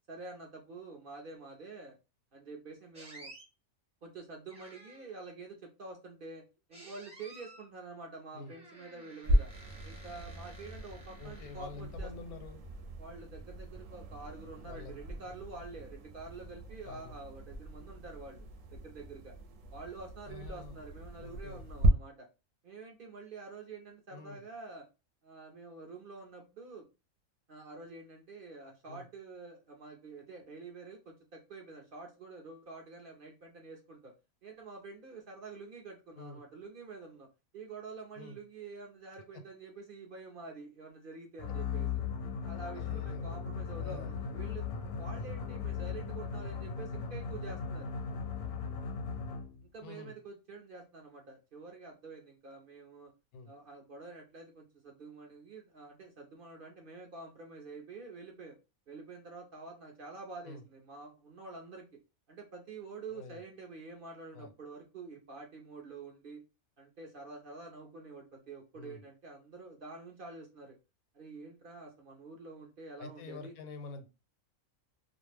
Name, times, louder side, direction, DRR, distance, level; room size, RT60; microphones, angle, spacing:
voice 1, 0.1-1.9 2.3-3.3 4.0-6.4 6.7-9.5 9.8-12.3 13.0-19.3 19.7-22.3 22.6-24.9 25.2-26.9 27.5-34.1 34.4-37.3 37.5-42.0 42.4-44.6 45.0-47.9 49.7-53.1 53.4-58.6 58.9-61.9 62.3-66.4 66.8-70.8 71.1-73.5, right 3 dB, 55° right, 1 dB, 0.6 m, -48 dB
Door squeak, 2.9-3.5 4.5-5.2 6.7-7.7 8.5-11.9, right 1 dB, 5° right, 0.6 m, -53 dB
sound 1, 9.2-21.9, right 1 dB, 70° right, 0.9 m, -36 dB
voice 2, 11.2-12.6 14.6-15.0 16.8-17.2 20.3-20.8 21.2-21.7 24.1-24.5 28.9-29.1 36.2-36.5 38.2-38.4 39.3-39.4 42.7-43.3 43.8-44.2 49.8-50.1 53.3-53.6 60.4-60.6 63.1-63.4 64.3-64.5 68.7-69.0 73.0-74.1, left 4 dB, 85° left, 7 dB, 1.0 m, -47 dB
sound 2, 41.4-49.6, left 6 dB, 65° left, 0.7 m, -37 dB
2.5 x 2.0 x 3.2 m, 0.28 s
omnidirectional pair, 1.5 m